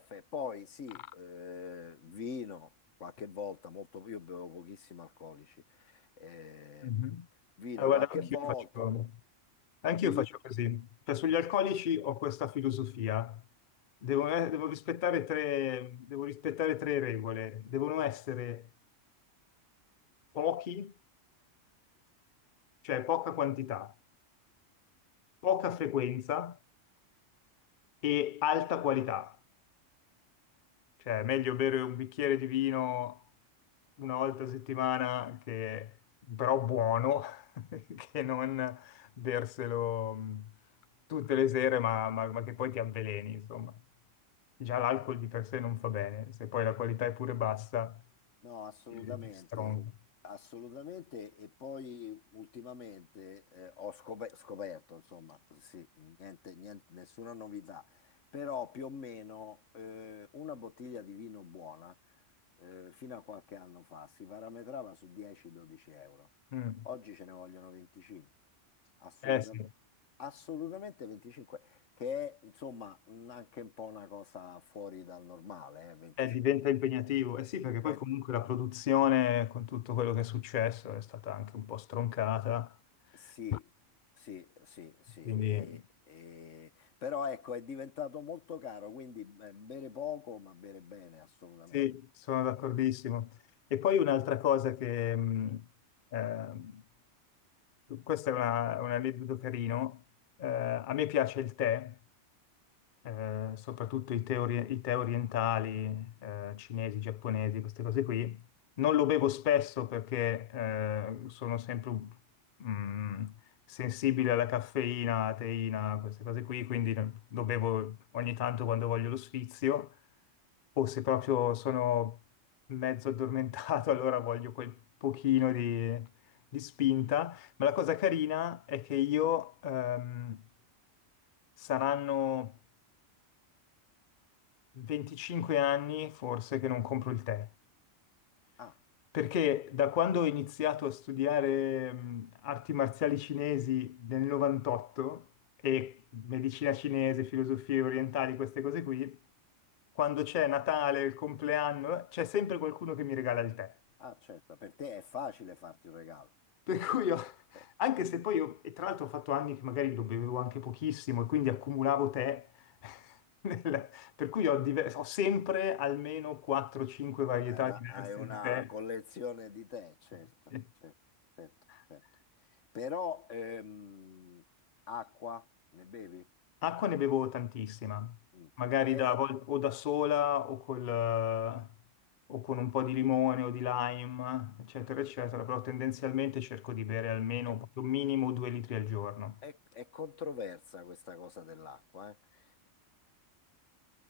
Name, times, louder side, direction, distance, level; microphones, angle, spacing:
voice 1, 0.0-2.7 3.0-7.2 7.6-8.9 9.9-10.3 48.4-49.8 50.2-62.0 62.6-66.3 66.8-68.3 69.0-69.6 70.2-76.4 77.7-78.0 83.1-83.7 84.2-85.8 86.1-91.8 138.6-138.8 154.0-156.3 167.5-170.3 170.8-170.9 171.4-171.5 171.9-172.0 172.7-174.4 174.9-175.5 175.7-176.3 178.3-178.5 178.9-179.2 184.9-185.0 189.4-192.7, left 7 dB, 75° left, 1.4 m, -43 dB
voice 2, 6.8-7.3 7.8-8.3 8.8-9.1 9.8-10.3 10.6-13.4 14.0-18.7 20.3-20.9 22.8-23.9 25.4-26.6 28.0-29.4 31.1-33.2 34.0-35.9 36.3-40.5 41.1-43.8 44.6-48.0 48.9-49.2 49.5-49.9 66.5-66.9 69.2-69.7 76.2-82.7 83.5-83.6 85.3-85.8 91.7-93.3 93.7-95.7 96.1-96.8 97.9-100.0 100.4-102.0 103.0-108.4 108.8-112.1 112.6-113.3 113.7-119.9 120.8-122.2 122.7-126.1 126.5-130.4 131.6-132.6 134.8-137.5 139.1-145.3 145.6-149.2 150.0-153.7 156.7-162.5 162.8-163.2 163.4-168.7 170.5-170.6 171.7-171.8 176.6-178.2 178.6-181.7 182.3-189.4, left 11 dB, 55° left, 0.6 m, -32 dB
omnidirectional pair, 1.3 m